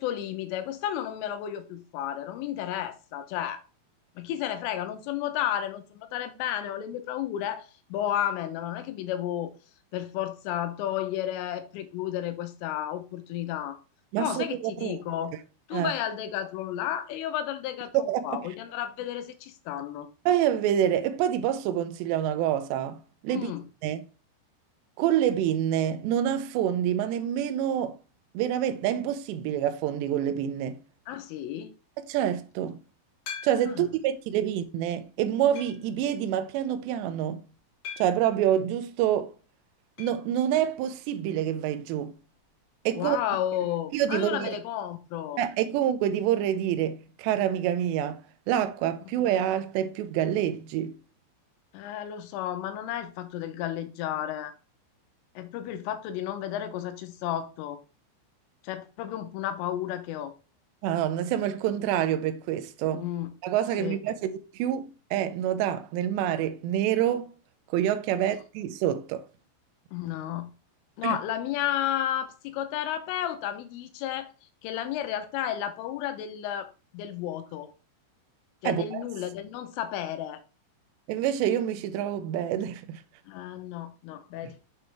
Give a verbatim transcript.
limite, quest'anno non me lo voglio più fare, non mi interessa, cioè, ma chi se ne frega, non so nuotare, non so nuotare bene, ho le mie paure, boh, amen, ma non è che mi devo per forza togliere e precludere questa opportunità. Ma Mo, sai che ti dico? assolutamente. Tu vai Eh. al Decathlon là e io vado al Decathlon qua, voglio andare a vedere se ci stanno. Vai a vedere. E poi ti posso consigliare una cosa? Le Mm. pinne. Con le pinne non affondi, ma nemmeno veramente. È impossibile che affondi con le pinne. Ah sì? E certo. Cioè, se tu Ah. ti metti le pinne e muovi i piedi, ma piano piano, cioè proprio giusto, no- non è possibile che vai giù. E comunque Wow, io ti allora me le vorrei, compro. eh, e comunque ti vorrei dire, cara amica mia, l'acqua più è alta e più galleggi. Eh, lo so, ma non è il fatto del galleggiare, è proprio il fatto di non vedere cosa c'è sotto. Cioè, è proprio un- una paura che ho. Madonna, siamo il contrario per questo. Mm, La cosa che mi sì. piace di più è nuotare nel mare nero con gli occhi aperti sotto. No, no, la mia psicoterapeuta mi dice che la mia in realtà è la paura del, del vuoto, Eh, cioè può del nulla, essere. del non sapere. E invece io mi ci trovo bene. Ah, no, no, vedi.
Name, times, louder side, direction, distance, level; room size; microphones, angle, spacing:
voice 1, 0.0-3.6 4.2-9.5 9.9-13.8 14.2-15.4 15.7-20.1 23.3-23.7 31.1-31.7 33.7-33.9 43.0-45.4 51.7-54.5 55.4-57.8 58.6-60.3 62.9-63.3 63.8-64.2 69.9-70.5 71.0-74.3 74.6-77.7 78.6-80.4 83.3-84.6, left 11 dB, 80° left, 3.4 m, -32 dB
voice 2, 14.1-15.0 15.7-15.9 17.9-18.5 20.3-23.5 23.8-24.0 25.0-28.0 28.3-30.8 32.1-32.8 33.4-37.4 38.0-39.3 40.0-42.1 42.9-43.2 43.9-44.6 45.4-48.2 48.5-50.9 60.8-63.1 63.4-67.3 67.7-69.2 71.0-71.2 78.6-79.0 81.1-83.0, right 10 dB, 80° right, 2.5 m, -27 dB
sound 1, 33.3-33.9 34.6-34.7 35.5-35.9 37.8-38.3 40.0-40.3 40.5-40.6 40.9-41.0 43.0-43.1, left 7 dB, 55° left, 2.6 m, -41 dB
7.9 x 5.4 x 3.4 m
omnidirectional pair, 5.7 m